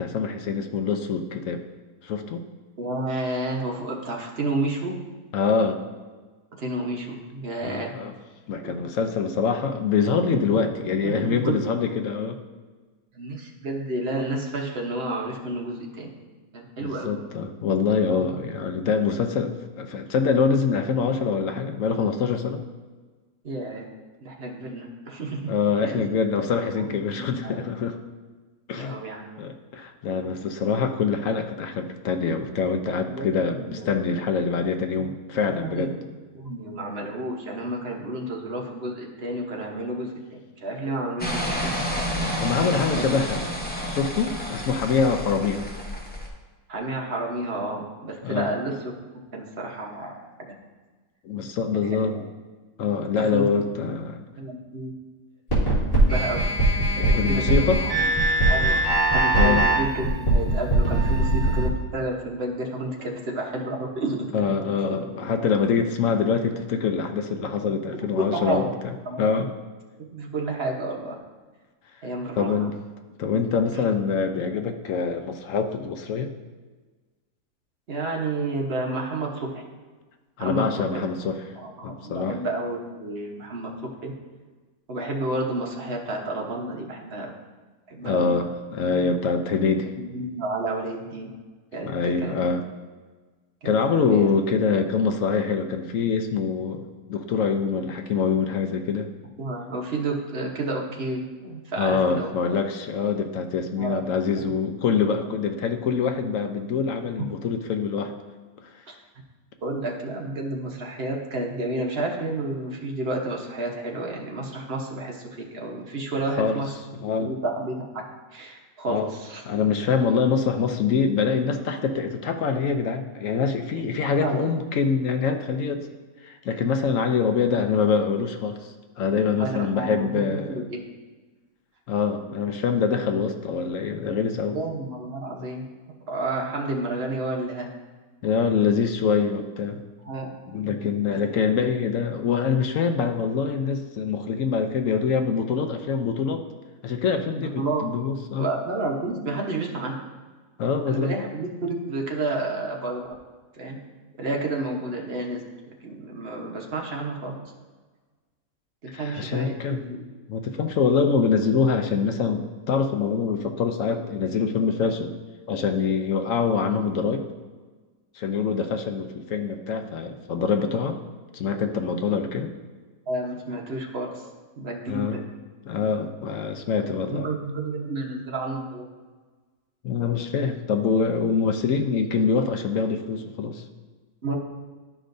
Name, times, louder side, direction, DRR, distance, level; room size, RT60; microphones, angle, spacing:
voice 1, 0.0-1.6 2.0-2.4 5.3-5.8 7.6-8.1 8.5-12.4 16.8-22.6 25.5-28.0 28.7-29.0 29.4-35.9 42.4-43.5 43.8-45.7 48.2-48.5 51.2-52.2 52.8-54.2 56.8-57.8 59.4-59.6 64.3-69.5 72.4-72.7 73.2-76.3 80.4-81.4 81.8-82.4 88.0-89.9 91.8-92.6 93.6-99.1 101.8-108.1 116.1-116.6 117.0-117.3 118.9-119.1 119.5-125.9 126.2-128.6 129.0-130.6 131.9-134.6 138.2-139.8 140.5-146.4 146.8-148.5 150.6-151.1 158.9-159.8 160.3-165.1 165.5-167.2 168.2-171.0 171.3-172.5 174.9-175.2 175.7-177.3 179.8-183.6, left 5 dB, 65° left, 6 dB, 0.8 m, -25 dB
voice 2, 2.8-4.9 6.6-7.9 8.6-8.8 10.5-11.7 13.1-16.1 16.5-17.2 18.1-18.3 23.4-23.9 24.2-25.4 25.8-26.0 26.9-27.6 28.7-29.3 32.9-33.9 35.0-35.1 35.3-36.0 36.3-41.7 42.6-43.0 46.7-48.8 49.3-50.2 52.1-52.3 53.3-53.5 53.8-53.9 54.4-54.9 56.0-56.8 57.1-58.0 58.5-58.8 59.1-64.3 64.8-65.5 68.2-68.7 69.1-69.4 70.1-71.2 72.0-72.7 77.9-79.6 80.4-80.7 81.2-81.3 81.6-83.7 84.0-84.1 84.9-87.3 87.9-88.3 89.9-91.3 91.7-92.4 93.6-94.3 99.4-102.3 103.8-104.0 109.6-116.7 117.2-118.0 118.3-119.4 123.7-123.8 124.2-124.5 129.4-130.8 134.5-135.7 136.1-137.7 140.0-140.3 141.1-141.2 147.4-147.9 148.4-150.0 150.9-153.1 153.6-153.8 154.2-155.4 155.8-157.3 159.0-159.5 159.8-160.1 173.1-174.2 174.6-175.2 177.1-178.9 184.2-184.3, right 2 dB, 45° right, 0 dB, 1.1 m, -30 dB
sound 1, 41.2-46.3, equal, 10° left, 0.5 m, -30 dB
sound 2, 55.5-61.7, right 2 dB, 35° left, 2.3 m, -21 dB
11.5 x 5.0 x 2.6 m, 1.3 s
omnidirectional pair, 1.7 m